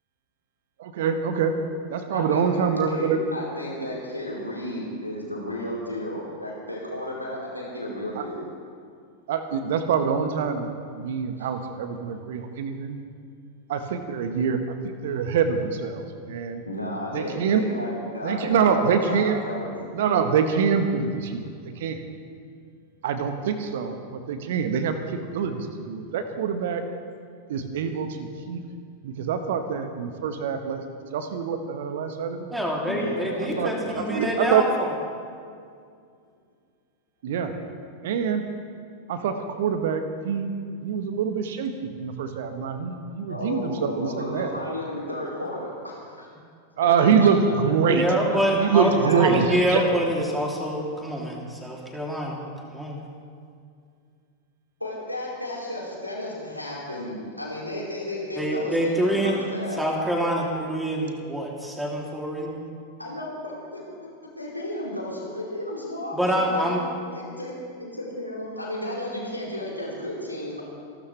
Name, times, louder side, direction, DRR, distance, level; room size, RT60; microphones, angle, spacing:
voice 1, 0.8-1.6 1.9-3.2 8.1-8.2 9.3-10.7 10.9-13.0 13.7-16.6 17.1-17.6 18.2-19.4 19.9-21.5 21.7-22.0 23.0-26.9 27.5-28.6 29.0-30.9 31.1-32.5 33.6-34.7 37.2-37.5 38.0-38.4 39.1-40.5 40.8-44.6 46.8-48.0 48.6-49.9, right 6 dB, 55° right, 7 dB, 1.4 m, -25 dB
voice 2, 2.1-8.4 11.4-11.5 16.6-19.7 32.9-34.1 43.3-46.3 47.0-47.1 47.4-47.5 47.8-50.0 54.8-59.8 63.0-66.8 67.1-70.6, left 1 dB, 85° left, -5 dB, 4.4 m, -33 dB
voice 3, 32.5-34.9 47.9-48.9 49.2-52.4 52.7-53.0 58.4-59.4 59.8-62.6 66.1-66.8, equal, 5° right, -2 dB, 3.1 m, -26 dB
27.0 x 12.5 x 3.4 m, 2.2 s
figure-of-eight pair, 90°, 0 cm